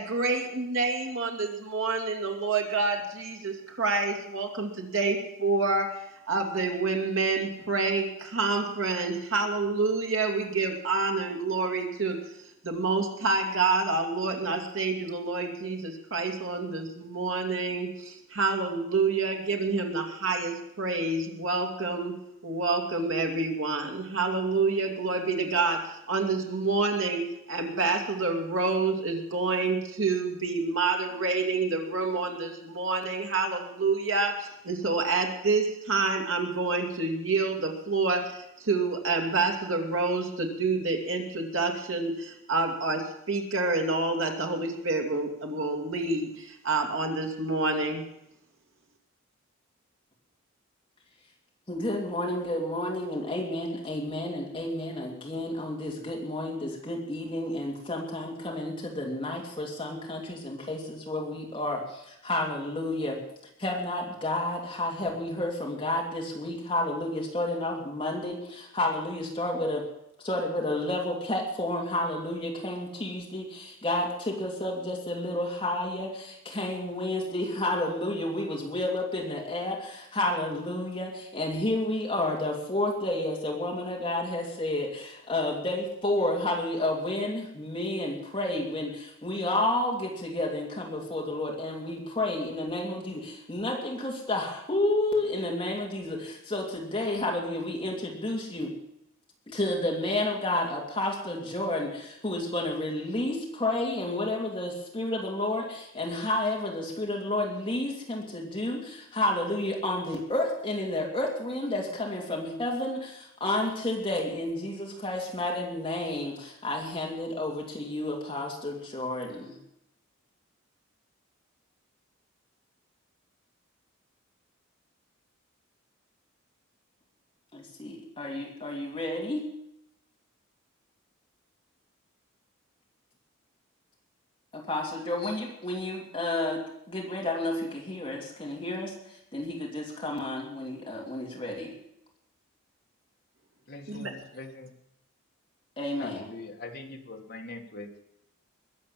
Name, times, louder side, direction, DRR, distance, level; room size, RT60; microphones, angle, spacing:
voice 1, 0.0-12.2 12.6-48.0 143.9-144.1, right 3 dB, 70° right, 4 dB, 2.5 m, -28 dB
voice 2, 51.7-63.2 63.6-69.8 70.2-98.7 99.5-119.5 127.5-129.4 134.5-136.6 136.9-141.7 145.8-146.3, left 1 dB, 25° left, -1 dB, 2.8 m, -31 dB
voice 3, 143.7-144.7 146.0-148.0, left 2 dB, 45° left, 3 dB, 1.9 m, -42 dB
21.0 x 7.8 x 7.5 m, 0.81 s
head